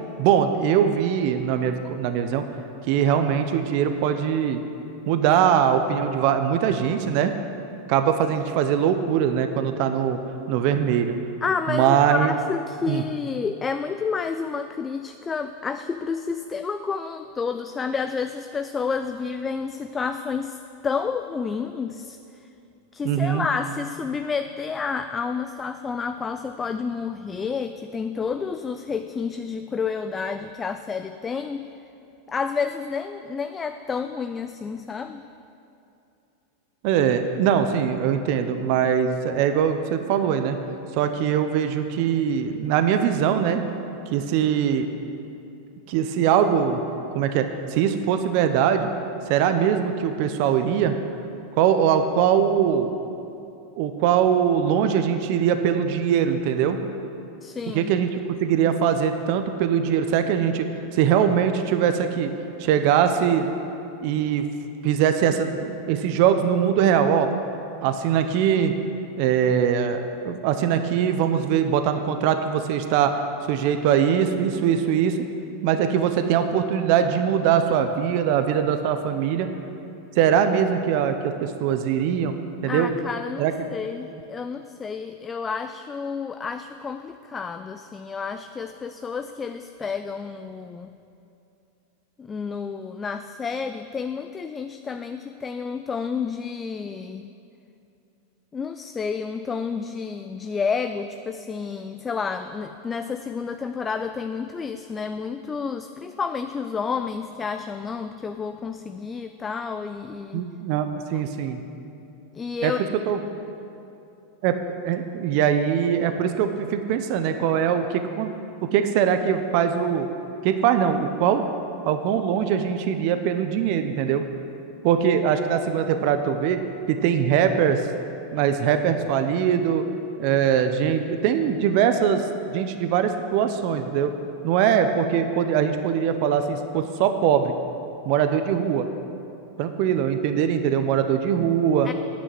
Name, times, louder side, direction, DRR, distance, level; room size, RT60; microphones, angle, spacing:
voice 1, 0.2-2.4 2.9-4.6 5.1-7.3 7.9-10.2 10.5-11.1 11.7-12.3 12.9-13.0 23.0-23.5 36.8-40.6 40.9-43.6 44.1-44.9 45.9-46.8 47.1-48.9 49.3-50.9 51.6-52.9 53.8-56.8 57.7-60.7 60.9-62.3 62.6-63.5 64.0-64.5 64.8-67.3 67.8-68.7 69.2-73.1 73.5-75.2 75.6-79.5 80.2-82.3 82.6-82.9 83.4-83.5 110.3-111.6 112.6-112.7 113.1-113.2 114.4-114.6 114.8-118.3 118.7-120.1 120.4-121.4 121.8-124.3 124.8-126.6 126.9-127.8 128.3-129.8 130.2-132.2 132.5-134.1 134.4-137.5 138.0-138.9 139.6-141.9, right 8 dB, 60° right, 8 dB, 0.7 m, -22 dB
voice 2, 11.4-22.5 22.9-31.7 32.3-35.2 57.4-57.9 82.6-83.4 83.7-90.9 92.2-97.3 98.5-110.4 112.3-112.9 141.8-141.9, left 5 dB, 20° left, 8 dB, 0.3 m, -30 dB
9.4 x 6.3 x 7.6 m, 2.7 s
hypercardioid pair, 115°, 0 cm